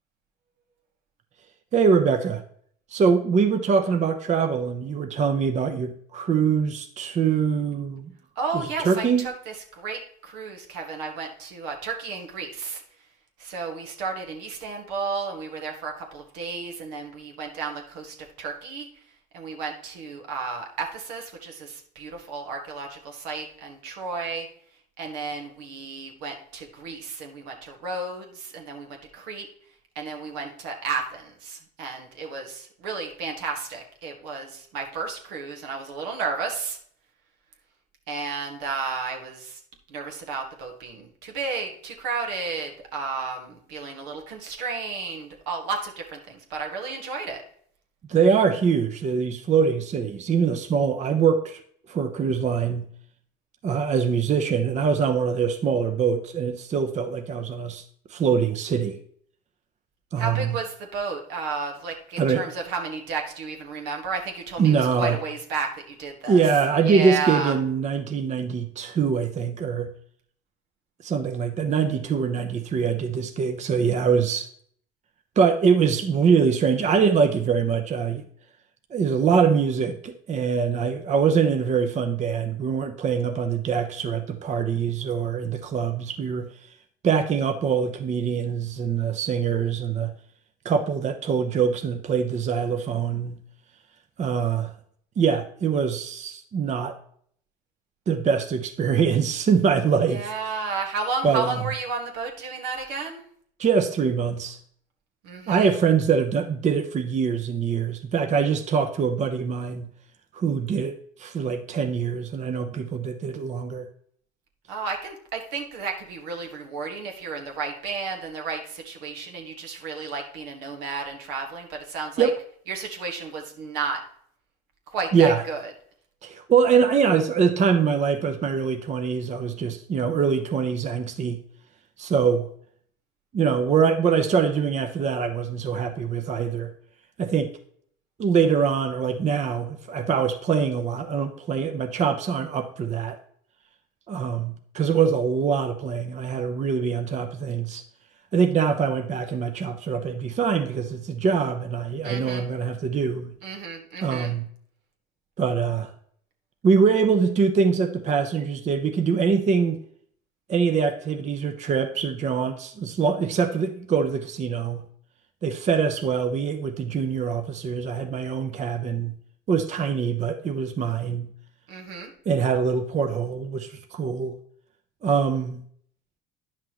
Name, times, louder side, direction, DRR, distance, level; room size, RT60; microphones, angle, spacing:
voice 1, 1.7-2.4 2.9-8.1 8.5-9.3 48.1-51.6 51.9-52.9 53.6-57.8 58.1-59.0 60.1-60.5 62.2-62.4 64.6-65.2 66.3-69.9 71.0-74.5 75.4-78.2 78.9-86.5 87.0-90.1 90.6-93.4 94.2-94.7 95.2-97.0 98.1-100.3 101.2-101.6 103.6-104.6 105.5-109.9 110.3-113.9 122.2-122.4 125.1-125.4 126.2-131.4 132.0-132.4 133.3-136.7 137.2-137.5 138.2-143.2 144.1-147.8 148.3-153.3 154.0-154.4 155.4-155.9 156.6-159.8 160.5-164.8 165.4-169.1 169.5-171.3 172.3-174.4 175.0-175.6, right 6 dB, 35° right, 7 dB, 0.7 m, -23 dB
voice 2, 8.3-12.8 13.4-18.9 19.3-24.5 25.0-29.5 29.9-36.8 38.1-39.6 39.9-47.4 60.2-66.6 66.8-67.6 100.1-103.2 105.2-105.7 114.7-122.3 122.6-124.0 124.9-125.7 152.0-152.5 153.4-154.3 171.7-172.1, right 4 dB, 80° right, 2 dB, 1.6 m, -32 dB
10.0 x 5.9 x 3.0 m, 0.62 s
supercardioid pair, 90°, 20 cm